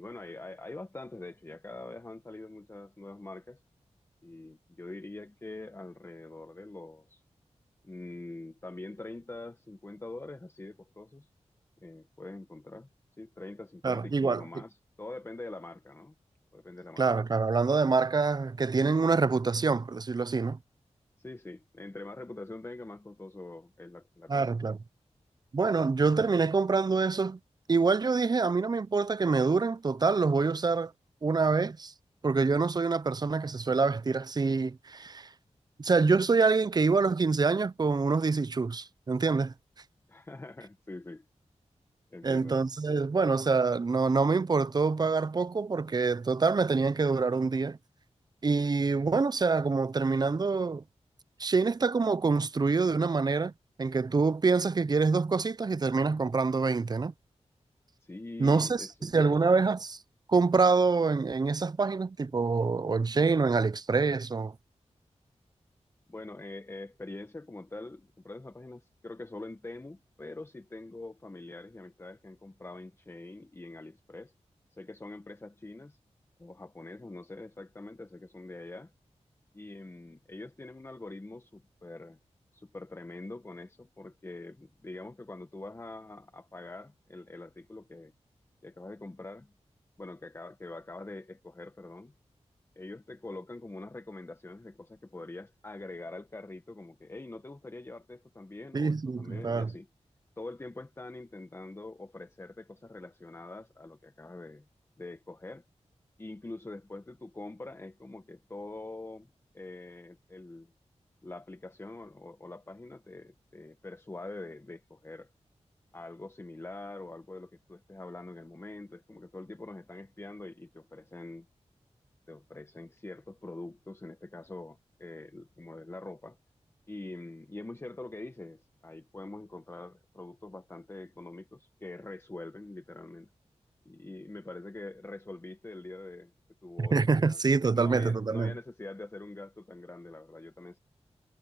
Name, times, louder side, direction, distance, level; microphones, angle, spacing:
voice 1, 0.0-3.6 4.2-7.2 7.8-11.3 11.8-12.9 13.2-16.1 16.5-17.1 21.2-24.5 40.1-41.2 42.1-42.6 58.0-59.5 66.1-74.3 74.7-76.0 76.4-78.9 79.5-82.2 82.5-88.1 88.6-89.5 90.0-92.1 92.8-99.9 100.4-104.7 105.0-105.6 106.2-110.7 111.2-115.3 115.9-121.5 122.3-126.4 126.9-133.3 133.8-136.3 136.6-137.4 137.7-140.8, left 2 dB, 20° left, 1.0 m, -44 dB
voice 2, 13.8-14.4 17.0-20.6 24.3-24.8 25.5-27.4 27.7-30.9 31.2-31.9 32.2-35.3 35.8-39.5 42.2-47.8 48.4-50.8 51.4-53.5 53.8-57.1 58.4-60.0 60.3-64.5 98.7-99.7 136.8-138.5, right 4 dB, 35° right, 0.5 m, -26 dB
wide cardioid pair, 95°, 12 cm